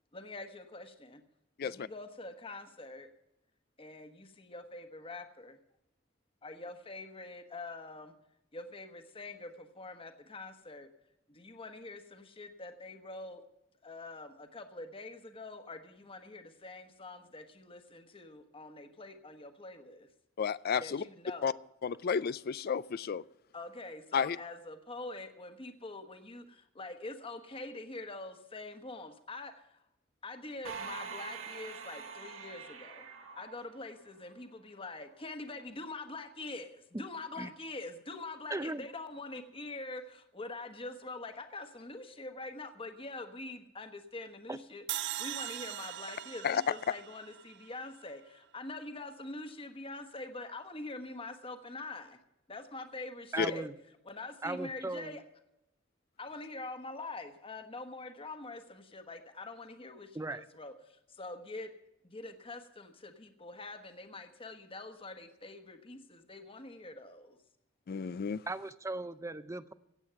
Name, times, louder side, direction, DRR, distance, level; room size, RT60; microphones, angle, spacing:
voice 1, 0.1-1.2 1.6-3.1 3.8-5.6 6.4-8.1 8.5-10.9 11.3-13.4 13.8-20.1 20.8-21.6 23.5-29.8 30.2-33.1 33.4-44.8 45.2-52.2 52.5-53.7 54.0-55.2 56.2-61.7 62.0-67.4, left 2 dB, 30° left, 7 dB, 1.3 m, -45 dB
voice 2, 20.4-21.0 21.4-21.5 21.8-23.2 24.1-24.4 46.4-46.6 53.4-53.5 67.9-68.4, left 6 dB, 50° left, 18 dB, 0.4 m, -31 dB
sound 1, 30.6-34.3, right 5 dB, 80° right, 1.8 m, -45 dB
voice 3, 38.5-38.9 44.5-44.6 53.3-53.7 54.4-55.2 60.1-60.4 68.5-69.7, right 2 dB, 15° right, 14 dB, 0.6 m, -37 dB
sound 2, 44.9-48.1, right 14 dB, 60° right, 0.4 m, -40 dB
16.5 x 8.2 x 7.0 m, 0.85 s
head